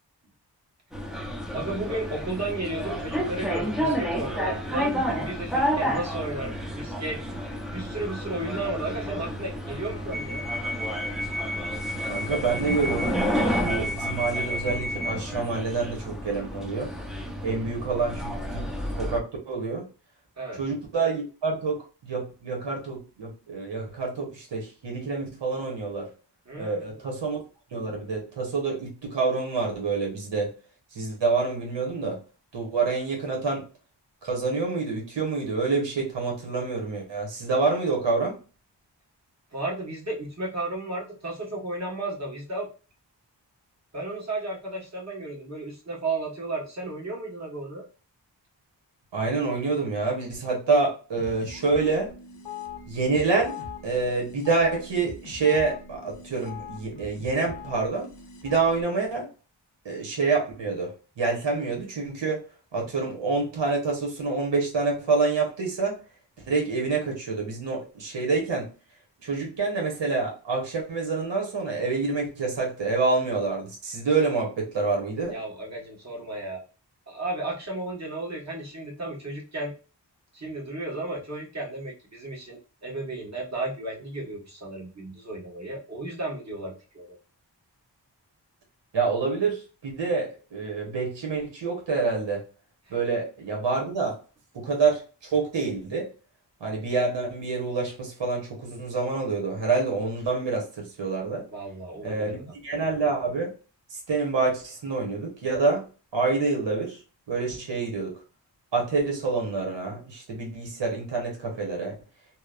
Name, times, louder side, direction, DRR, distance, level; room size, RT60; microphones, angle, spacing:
sound 1, 0.9-19.2, equal, ahead, 0.6 m, -30 dB
voice 1, 1.5-7.2 7.7-10.4 17.6-17.9 20.4-20.6 26.5-27.0 39.5-42.7 43.9-47.9 75.3-76.7 77.1-79.7 80.3-87.2 92.9-93.0 101.5-102.4, right 2 dB, 40° right, -3 dB, 1.3 m, -34 dB
voice 2, 12.1-13.2 13.6-16.9 17.4-18.7 18.9-19.8 20.6-26.1 26.5-27.4 27.7-30.5 30.9-32.2 32.5-33.7 34.2-38.4 49.1-52.1 52.9-58.1 58.4-59.3 59.8-62.4 62.7-66.0 66.4-68.7 69.2-75.4 88.9-92.4 92.9-94.1 94.5-96.1 96.6-101.4 102.0-103.5 103.9-105.8 106.1-107.0 107.3-108.1 108.7-111.9, right 4 dB, 85° right, 0 dB, 1.0 m, -27 dB
sound 2, 51.2-58.8, left 5 dB, 70° left, 0.7 m, -41 dB
2.9 x 2.0 x 2.3 m, 0.35 s
cardioid pair, 55°, 43 cm